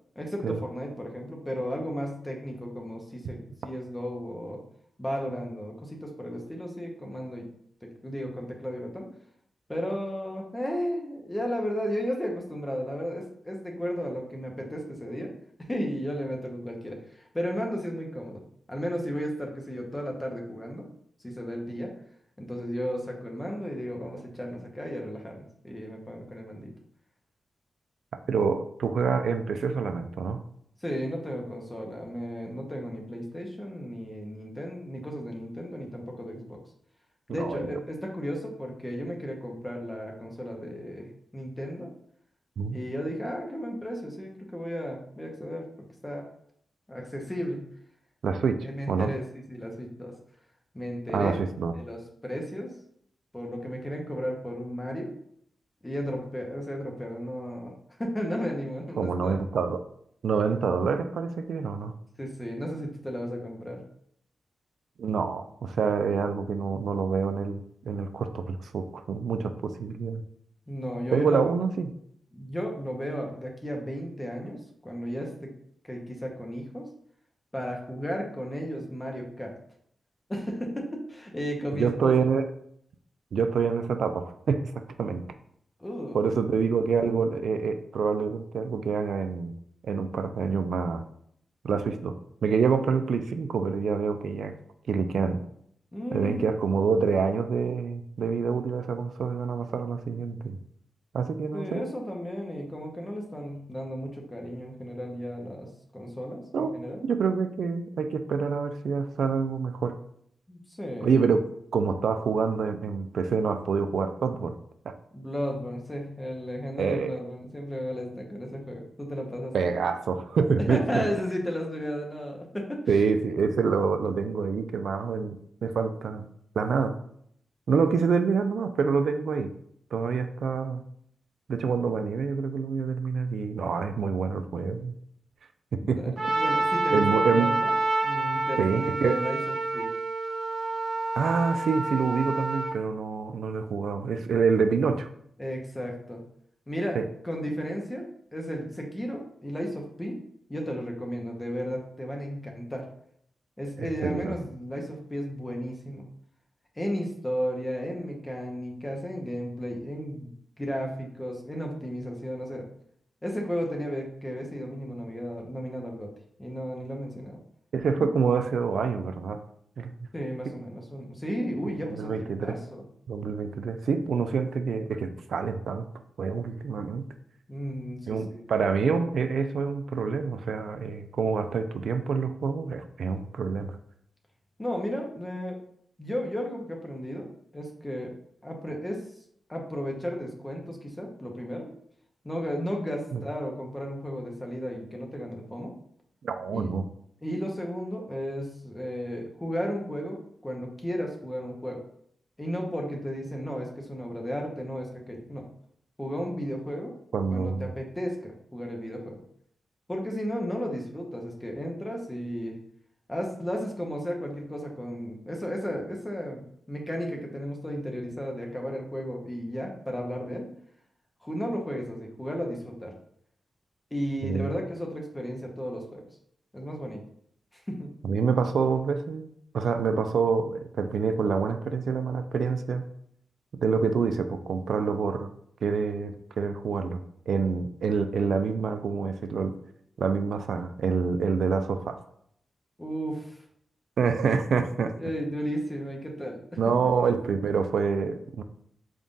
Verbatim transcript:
excepto Claro. Fortnite, por ejemplo, pero algo más técnico como C S G O o Valorant o cositas por el estilo, sí, comando y tec- digo con teclado y ratón. Pero eh, ya la verdad, yo, yo estoy acostumbrado, la verdad es, es de acuerdo a lo que me apetezca ese día y yo le meto con cualquiera. Pero el mando sí es muy cómodo, al menos si voy a estar, qué sé yo, toda la tarde jugando, si se da el día. Entonces yo saco el mando y digo, vamos a echarnos acá y a relajarnos. Y me pongo con el mandito. Ah, pero tú juegas en P C solamente, ¿no? Sí, no tengo consola, me- no tengo ni PlayStation, ni Nintendo, ni cosas de Nintendo, ni tampoco de Xbox. De hecho, No, e- yo. está curioso porque yo me quería comprar la consola de Nintendo y Mm. yo dije, ah, qué buen precio, sí, creo que voy a, voy a acceder porque está accesible. La Me, Switch, me ¿o enteré, no? sí, sí, la Switch dos. Me Ah, la Switch enteré de no. los precios por lo que me querían cobrar por un Mario y he dropeado, o sea, he dropeado, no, no me animo, no Como está. noventa do- noventa dólares parece que no, ¿no? Sí, sí, no sé si tú te la vas a comprar. No, o sea, es algo que no, no lo veo en el, en el corto plazo con muchas posibilidades. No, yo, yo, Tengo la la- uno, sí. yo lo veo de aquí a veinte años, cuando ya esté que quizá con hijos, para jugar con ellos Mario Kart. Y con mi Yo estoy esposa. en, e- yo estoy en esa etapa, exactamente. Por Uh, eso te digo que algo, eh, eh, probablemente algo que haga en, en un par de años más la Switch dos. Me quería comprar el Play cinco, pero ya veo que ya que le quedan, le deben quedar mm, como dos o tres años de, de vida útil a esa consola y van a pasar a la siguiente. Así que sí, no sé. eso también, y como que no le están dando mucho cariño en general ya a las consolas, en No, general. yo creo que hay que, hay que esperar a ver si ya sale algo mejor. Sí, Oye, pero como estabas jugando en, en P C no has podido jugar Bloodborne. Bloodborne, sí, el legendario Eh, Bloodborne, siempre me molesta con ese juego. ¿Tú te lo pasaste? Pegazo. Ese sí te lo has jugado, no. Sí, sí, ese lo, lo tengo ahí quemado. el- Me falta la nada. No lo quise terminar nomás, pero lo tengo ahí. Todavía está. De hecho, cuando me anime, yo creo que lo voy a terminar. Y no, es muy bueno el juego. Dale. Bueno, si te Es gusta bu- em, Bloodborne, mm, te sí, es recomiendo que. Lies of P. Ah, sí, sí lo ubico también, pero no, no lo he jugado. Es el, el de Pinocho. Exacto. Sí. Mira, con diferencia, es el Sekiro y Lies of P. Yo te lo recomiendo, de verdad, te van a encantar. Es, ¿En eh, al serio? menos Lies of P es buenísimo. En historia, en mecánicas, en gameplay, en gráficos, en optimización. O sea, ese juego tenía ve- que haber sido mínimo nominado, nominado al GOTY y no, ni lo he mencionado. Ese fue como hace dos años, ¿verdad? Sí, más o Sí, menos. un- Sí, uy, ya pasó dos mil veintitrés. tiempazo. dos mil veintitrés. Sí, uno siente que, es que salen tantos juegos últimamente. Mm, Es sí, un- sí. Para mí un- e- eso es un problema, o sea, eh, cómo gastar tu tiempo en los juegos es, es un problema. No, mira, eh, yo, yo algo que he aprendido es que apre- es aprovechar descuentos, quizá, lo primero. No, ga- no Mm. gastar o comprar un juego de salida y que no te gane el FOMO. No, Y, no. y lo segundo es eh, jugar un juego cuando quieras jugar un juego. Y no porque te dicen, no, es que es una obra de arte, no, es que aquello. No, juega un videojuego cuando te Cuando, apetezca jugar el videojuego. Porque si no, no lo disfrutas. Es que entras y haz- lo haces como sea cualquier cosa con eso, esa, esa mecánica que tenemos toda interiorizada de acabar el juego y ya, para hablar de él. ju- No lo juegues así, jugalo a disfrutar. Y de verdad que eh, es otra experiencia todos los juegos. Es más bonito. a mí me pasó dos veces, o sea, me pasó, eh, terminé con la buena experiencia y la mala experiencia de lo que tú dices, pues comprarlo por querer, querer jugarlo, en, en, en la misma, ¿cómo decirlo? La misma saga, el, el de Last of Us. Uf, ey, durísimo, ¿y qué tal? No, el primero fue.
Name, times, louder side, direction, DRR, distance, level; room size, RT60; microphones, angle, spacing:
voice 1, 0.2-4.6 5.0-7.5 7.8-9.1 9.7-15.3 15.7-18.4 18.7-20.9 21.2-21.9 22.4-26.7 30.8-36.6 37.3-41.9 42.7-46.3 46.9-47.7 48.6-50.1 50.7-51.4 51.7-52.7 53.3-55.1 55.8-57.7 58.0-59.4 62.2-63.8 70.7-71.4 72.3-74.6 74.8-75.5 75.9-76.9 77.5-79.6 80.3-82.3 85.8-86.2 95.9-96.4 101.5-107.0 110.5-111.1 115.1-119.5 120.7-122.8 135.8-137.7 138.0-139.9 145.4-146.2 146.7-147.0 147.2-150.2 150.5-152.9 153.6-156.1 156.8-160.3 160.6-162.7 163.2-166.1 166.4-167.4 170.1-172.9 177.5-178.4 184.6-185.6 186.0-188.1 188.4-189.0 189.5-191.7 192.2-195.7 196.5-196.7 197.2-200.2 200.4-201.8 202.4-205.5 206.0-206.9 207.3-209.2 209.9-212.6 213.1-220.5 221.2-222.9 223.9-226.1 226.5-227.0 227.5-228.0 242.8-243.4 245.0-246.4 246.8-246.9, equal, 10° left, 1 dB, 0.7 m, -34 dB
voice 2, 28.3-30.4 37.3-37.7 42.6-42.8 48.2-48.6 48.9-49.1 51.1-51.7 59.0-59.8 60.2-61.9 65.0-70.2 71.1-71.9 81.7-82.4 83.3-85.2 86.1-89.5 89.8-91.0 91.6-94.6 94.9-95.4 96.1-100.6 101.1-101.8 106.5-106.8 107.0-110.0 111.0-111.4 111.7-114.5 114.9-115.0 116.8-117.2 119.5-121.0 122.9-126.3 126.6-127.0 127.7-129.5 129.9-130.8 131.5-134.9 135.9-136.3 136.9-137.5 138.6-139.2 141.1-145.1 146.9-147.1 153.8-154.4 167.7-169.4 169.8-170.1 171.6-172.6 173.1-175.9 176.2-177.1 178.1-183.8 193.1-193.2 196.2-196.9 207.1-207.7 224.2-224.5 228.0-232.8 233.6-235.3 235.6-237.0 237.3-239.5 240.0-242.0 244.0-244.9 246.6-248.4, right 5 dB, 85° right, 9 dB, 0.3 m, -27 dB
Trumpet, 136.2-142.7, right 3 dB, 50° right, 0.6 m, -28 dB
3.6 x 2.3 x 3.8 m, 0.68 s
wide cardioid pair, 135°, 0 cm